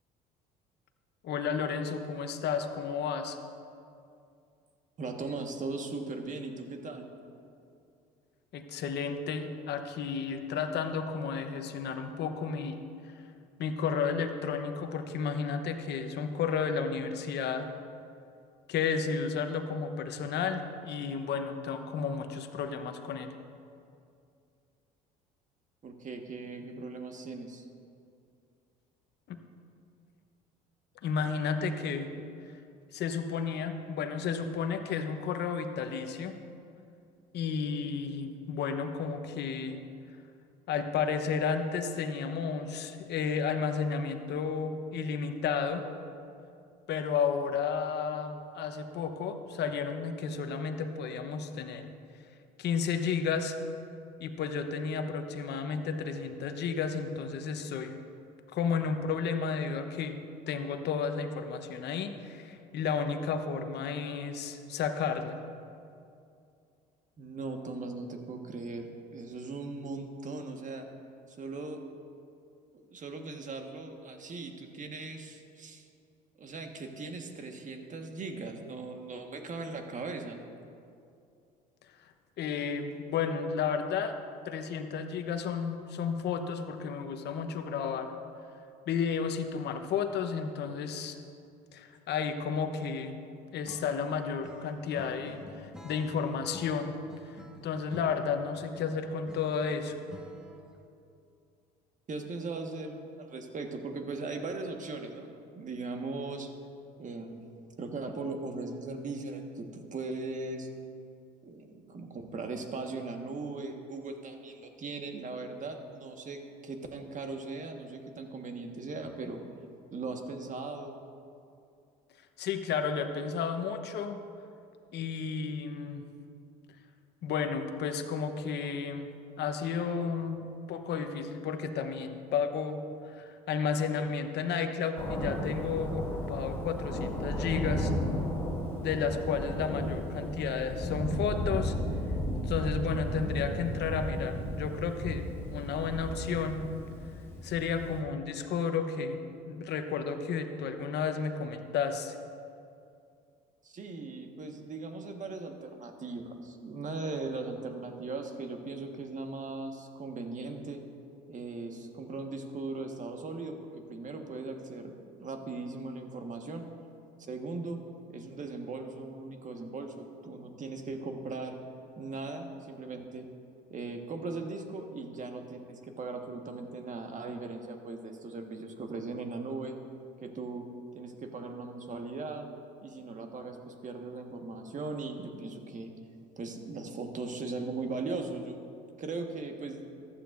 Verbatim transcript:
Hola Lorenzo, ¿cómo estás? ¿Cómo vas? Hola Tomás, todo súper bien. ¿Y tú qué tal? Excelente. Aquí tratando como de gestionar un poco mi, mi correo electrónico porque imagínate que es un correo de la universidad que decidí usarlo como personal y bueno, tengo como muchos problemas con él. ¿Por qué? ¿Qué, qué problemas tienes? Imagínate que se suponía, bueno, se supone que es un correo vitalicio y bueno, como que al parecer antes teníamos eh, almacenamiento ilimitado, pero ahora hace poco salieron de que solamente podíamos tener quince gigas y pues yo tenía aproximadamente trescientas gigas, entonces estoy como en un problema debido a que tengo toda la información ahí y la única forma es sacarla. No, Tomás, no te puedo creer. Eso es un montón. O sea, solo, solo pensarlo así. Tú tienes, o sea, que tienes trescientas gigas. No, no me cabe en la cabeza. Eh, bueno, la verdad, trescientas gigas son, son fotos porque me gusta mucho grabar videos y tomar fotos, entonces ahí como que está la mayor cantidad de, de información. Entonces la verdad no sé qué hacer con todo eso. ¿Qué has pensado hacer al respecto? Porque pues hay varias opciones, ¿no? Digamos, eh, creo que Apple ofrece un servicio en el que tú puedes eh, como comprar espacio en la nube. Google también lo tiene. La verdad, no sé qué tan caro sea, no sé qué tan conveniente sea, pero ¿lo has pensado? Sí, claro, lo he pensado mucho y bueno, pues como que ha sido un poco difícil porque también pago almacenamiento en iCloud y ya tengo ocupado cuatrocientas gigas, de las cuales la mayor cantidad son fotos. Entonces, bueno, tendría que entrar a mirar. Yo creo que una buena opción sería como un disco duro que recuerdo que tú alguna vez me comentaste. Sí, pues digamos hay varias alternativas. Una de las alternativas que yo pienso que es la más conveniente es comprar un disco duro de estado sólido porque primero puedes acceder rapidísimo a la información. Segundo, es un desembolso, un único desembolso. Tú no tienes que comprar nada, simplemente eh, compras el disco y ya no tienes que pagar absolutamente nada, a diferencia pues de estos servicios que ofrecen en la nube, que tú tienes que pagar una mensualidad y si no la pagas pues pierdes la información y yo pienso que pues las fotos es algo muy valioso. Yo creo que pues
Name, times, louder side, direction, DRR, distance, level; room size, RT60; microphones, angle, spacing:
voice 1, 1.2-3.4 8.5-12.8 13.6-17.7 18.7-23.3 29.3-29.4 31.0-32.1 32.9-36.3 37.3-39.8 40.7-45.8 46.9-51.9 52.6-53.5 54.2-57.9 58.5-60.2 60.5-65.4 82.4-84.1 84.4-88.1 88.9-91.2 91.7-93.2 93.5-96.9 97.6-100.0 122.4-124.2 124.9-126.1 127.2-129.1 129.4-130.4 130.7-132.8 133.1-137.9 138.8-141.7 142.5-146.7 147.4-149.2 149.5-152.2, left 6 dB, 55° left, 7 dB, 1.0 m, -32 dB
voice 2, 5.0-7.1 25.8-27.7 67.2-68.9 69.1-70.9 71.3-71.8 72.7-75.9 76.4-80.4 102.1-106.5 107.0-107.4 107.8-110.7 111.4-119.4 119.9-121.0 153.6-160.8 161.3-163.5 163.9-166.7 167.2-167.8 168.1-171.6 172.0-173.3 173.7-179.8 180.2-180.7 180.9-182.5 182.8-185.9 186.4-188.6 189.0-189.9, right 3 dB, 40° right, 4 dB, 1.5 m, -39 dB
Acoustic guitar / Strum, 93.6-100.8, equal, 5° right, 1.4 m, -50 dB
Thunder, 135.0-148.0, equal, 10° left, 2.7 m, -34 dB
14.5 x 11.5 x 2.6 m, 2.5 s
hypercardioid pair, 70°, 21 cm